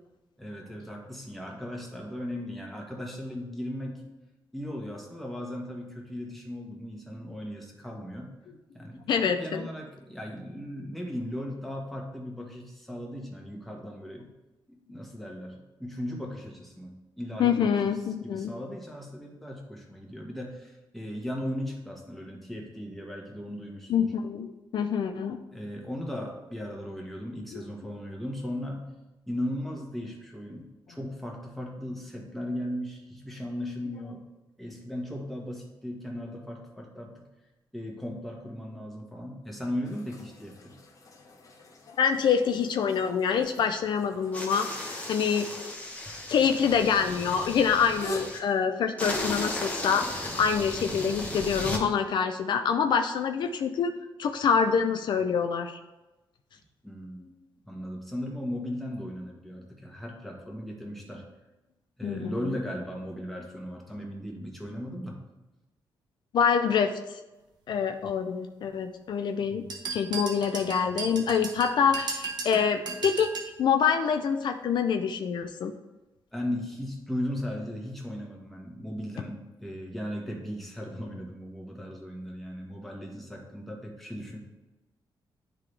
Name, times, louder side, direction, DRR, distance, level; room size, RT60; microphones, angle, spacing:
voice 1, 0.4-4.1 4.5-8.3 8.7-14.3 14.7-17.7 18.2-24.1 25.5-28.9 29.3-34.2 34.6-37.1 37.7-40.7 56.8-57.3 57.7-61.2 62.0-65.2 69.5-69.7 76.3-84.4, equal, ahead, -1 dB, 1.5 m, -37 dB
voice 2, 9.1-9.7 17.4-18.5 23.9-25.4 27.5-27.6 41.9-45.5 46.3-53.9 54.2-55.8 62.0-62.6 66.3-66.9 67.7-73.3 73.6-75.7, left 7 dB, 70° left, 6 dB, 0.5 m, -26 dB
sound 1, 39.8-48.7, left 2 dB, 45° left, 1.0 m, -45 dB
sound 2, 44.3-48.4 49.0-51.8, left 1 dB, 15° left, 1.2 m, -35 dB
sound 3, 69.7-73.6, right 4 dB, 60° right, 1.2 m, -35 dB
10.5 x 3.8 x 3.3 m, 1.1 s
cardioid pair, 105°, 8 cm